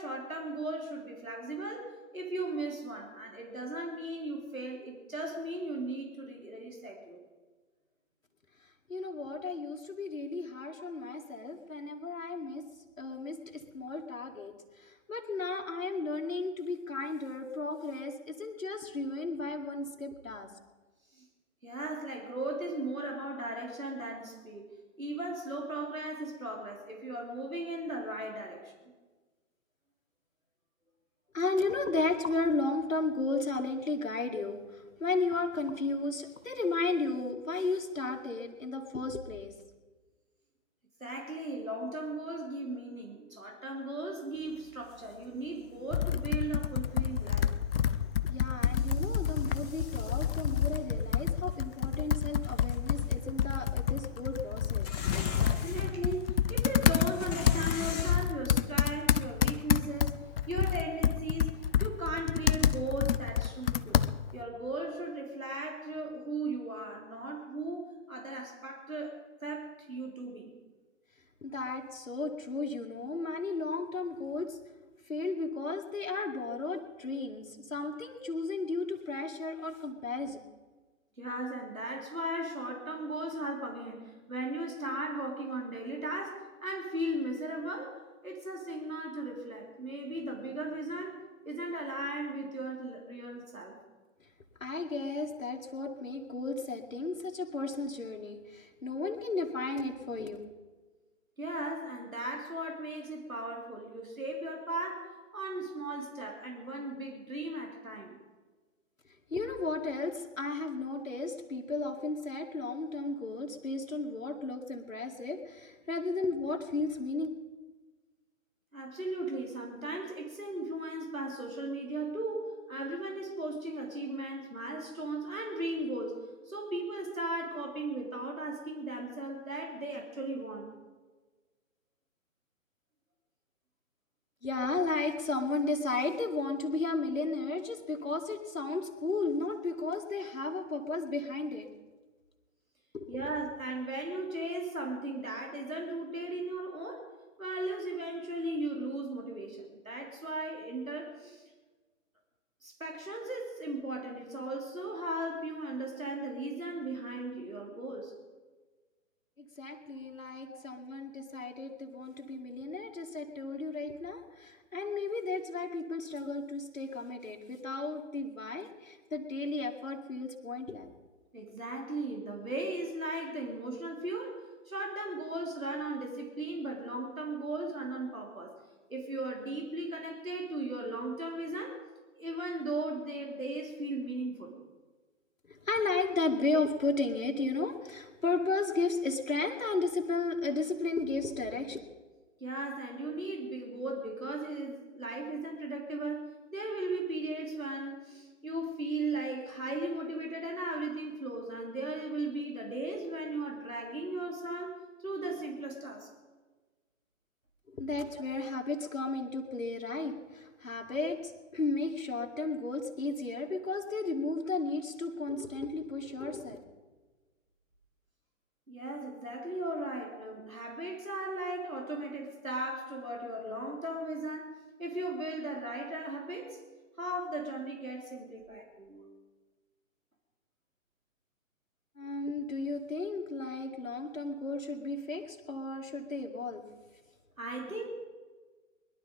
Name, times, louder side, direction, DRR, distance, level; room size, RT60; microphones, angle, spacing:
voice 1, 0.0-7.2 21.2-21.3 21.6-24.7 25.0-28.7 41.0-47.5 55.4-60.2 60.5-61.5 61.8-64.0 64.3-70.5 81.2-91.1 91.4-93.8 101.4-108.2 118.7-126.2 126.5-130.8 143.1-147.1 147.4-151.4 152.6-158.1 160.5-160.6 171.3-174.4 174.7-178.5 178.9-181.8 182.1-184.6 192.4-204.8 205.0-206.1 208.1-208.3 218.7-226.6 227.0-229.1 237.4-237.9, right 2 dB, 90° right, 1 dB, 3.3 m, -37 dB
voice 2, 8.9-12.7 13.0-20.5 31.3-39.5 48.3-54.9 71.4-74.6 75.1-80.4 94.6-100.4 109.3-117.3 134.4-141.7 142.9-143.2 159.4-170.9 185.5-191.8 207.7-216.6 232.0-236.6, left 3 dB, 75° left, 3 dB, 2.1 m, -34 dB
sound 1, 44.4-58.2, left 3 dB, 30° left, 1.9 m, -42 dB
Computer keyboard, 45.9-64.4, left 9 dB, 45° left, 0.6 m, -29 dB
20.5 x 12.0 x 5.3 m, 1.3 s
figure-of-eight pair, 125°, 40 cm